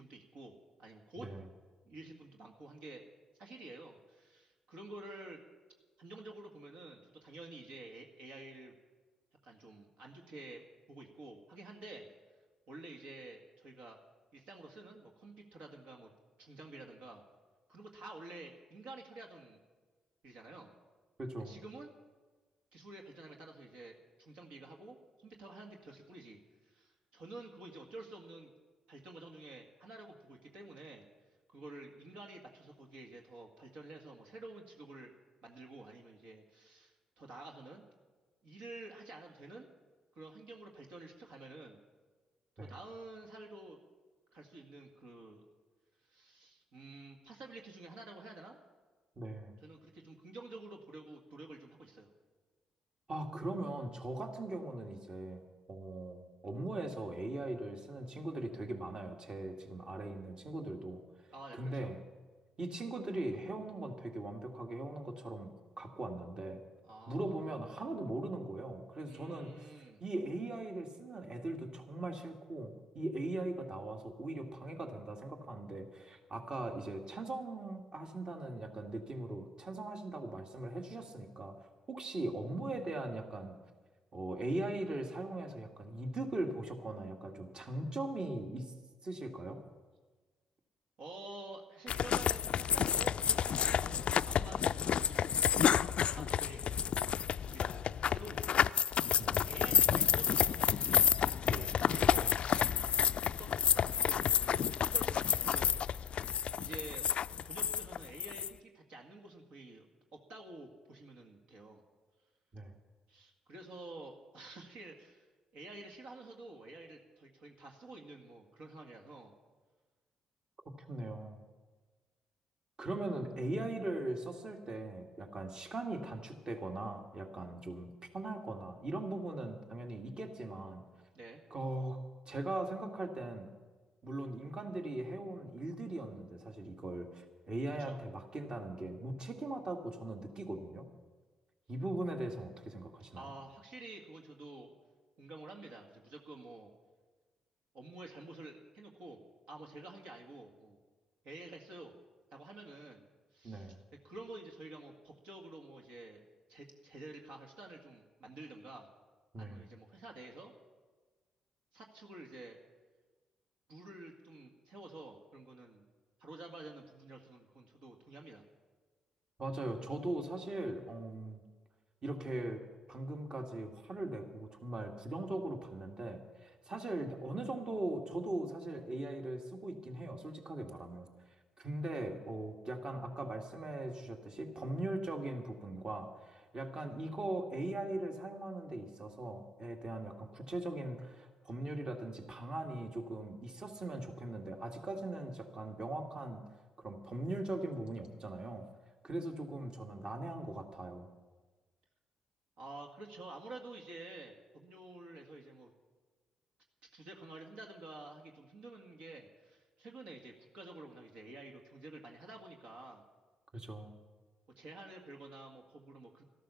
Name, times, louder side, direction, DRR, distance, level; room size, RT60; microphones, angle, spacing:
voice 1, 0.0-1.3 1.9-3.0 3.4-5.4 6.0-8.7 9.4-12.1 12.7-14.0 14.3-16.1 16.4-17.2 17.7-19.6 20.2-20.7 21.4-21.9 22.7-28.5 28.9-31.0 31.5-35.1 35.4-37.8 38.4-39.7 40.2-41.8 42.6-43.8 44.3-45.5 46.0-48.6 49.6-52.1 61.3-61.9 66.8-67.5 69.1-70.0 91.0-97.0 97.4-98.4 99.4-100.8 101.9-102.4 103.2-105.8 106.6-107.1 107.4-109.9 110.1-111.8 113.1-115.3 115.5-119.3 131.1-131.4 137.8-138.0 143.1-144.7 145.2-146.7 147.7-149.2 149.5-150.8 151.2-151.9 152.3-153.0 153.3-153.7 154.0-156.2 156.5-158.9 159.4-160.5 161.7-162.6 163.7-165.8 166.2-168.4 202.6-205.7 206.9-213.0 214.6-216.2, right 2 dB, 70° right, 1 dB, 1.8 m, -50 dB
voice 2, 21.2-21.6 42.6-42.7 49.2-49.5 53.1-55.4 55.7-62.0 62.6-66.6 67.1-69.7 70.0-81.6 81.9-83.6 84.1-88.7 89.0-89.6 99.2-99.5 101.4-101.8 112.5-112.7 120.7-121.4 122.8-130.9 131.5-133.5 134.0-140.9 141.7-143.3 153.4-153.8 159.3-159.7 169.4-171.4 172.0-172.6 172.9-181.1 181.6-196.4 196.8-198.7 199.0-201.1 213.5-213.9, right 2 dB, 45° right, 4 dB, 2.0 m, -40 dB
sound 1, 91.9-108.5, left 8 dB, 60° left, 0.3 m, -30 dB
13.0 x 12.5 x 7.0 m, 1.3 s
hypercardioid pair, 50°, 2 cm